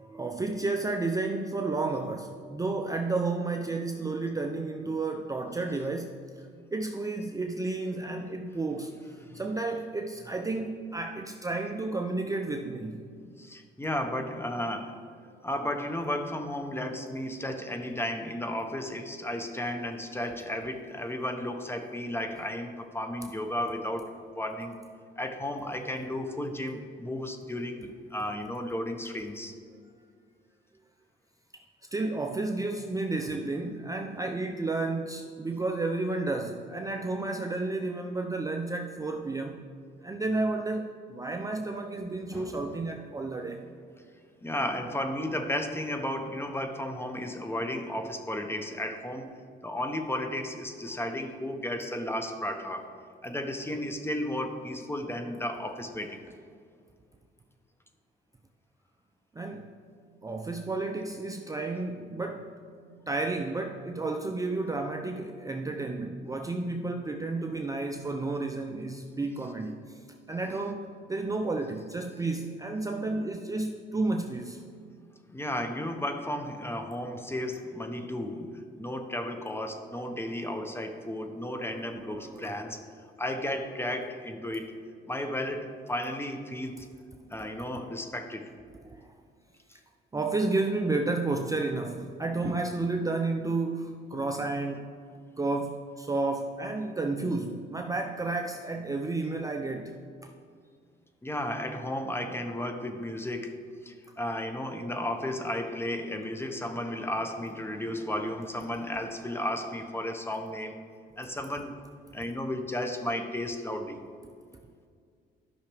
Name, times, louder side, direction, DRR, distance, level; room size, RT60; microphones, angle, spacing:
voice 1, 0.0-6.5 6.7-9.0 9.3-13.0 31.9-39.6 40.0-43.7 59.4-59.7 60.2-62.5 63.1-70.0 70.3-74.6 81.7-82.5 88.8-89.1 90.1-94.9 95.4-100.0 100.2-100.3, right 3 dB, 15° right, 4 dB, 0.5 m, -31 dB
voice 2, 13.4-15.1 15.4-24.8 25.2-29.5 42.3-42.7 44.4-52.9 53.2-56.2 75.3-82.8 83.2-84.8 85.1-86.9 87.3-88.5 101.2-110.8 111.2-111.8 112.1-114.0, left 1 dB, 10° left, 6 dB, 0.8 m, -34 dB
12.0 x 5.7 x 3.4 m, 2.2 s
cardioid pair, 90°, 20 cm